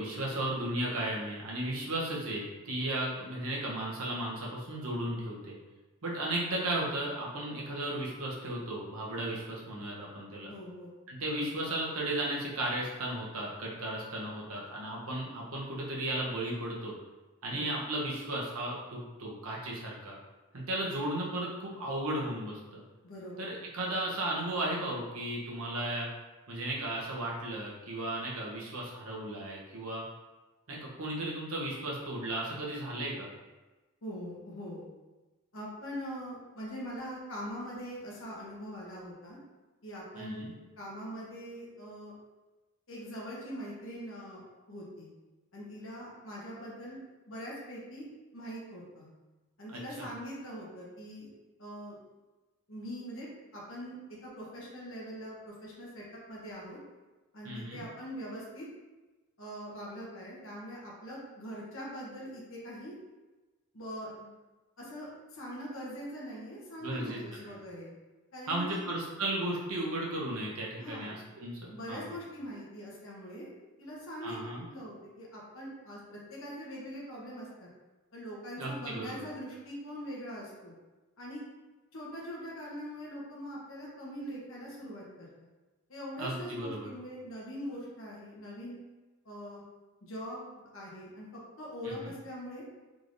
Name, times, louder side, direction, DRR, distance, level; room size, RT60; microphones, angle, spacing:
voice 1, 0.0-5.5 6.0-10.5 11.1-16.9 17.4-20.1 20.5-22.8 23.4-26.1 26.5-30.0 30.7-33.3 40.1-40.5 50.0-50.1 57.4-57.8 66.8-67.6 68.5-72.1 74.2-74.7 78.6-79.3 86.2-86.9 91.8-92.1, right 1 dB, 75° right, -3 dB, 0.9 m, -35 dB
voice 2, 10.5-10.9 17.5-17.7 23.0-23.5 34.0-34.8 35.5-39.4 39.8-42.1 42.9-44.4 44.7-45.1 45.5-48.1 48.3-49.1 49.6-51.3 51.6-52.0 52.7-53.3 53.5-56.8 57.3-58.6 59.4-63.0 63.7-64.3 64.8-67.9 68.3-68.9 70.8-71.2 71.7-73.5 73.8-74.4 74.7-77.7 78.1-80.7 81.2-81.4 81.9-85.3 85.9-88.9 89.2-89.6 90.1-90.5 90.7-92.6, equal, 65° left, -5 dB, 1.0 m, -42 dB
3.8 x 3.2 x 2.6 m, 1.2 s
head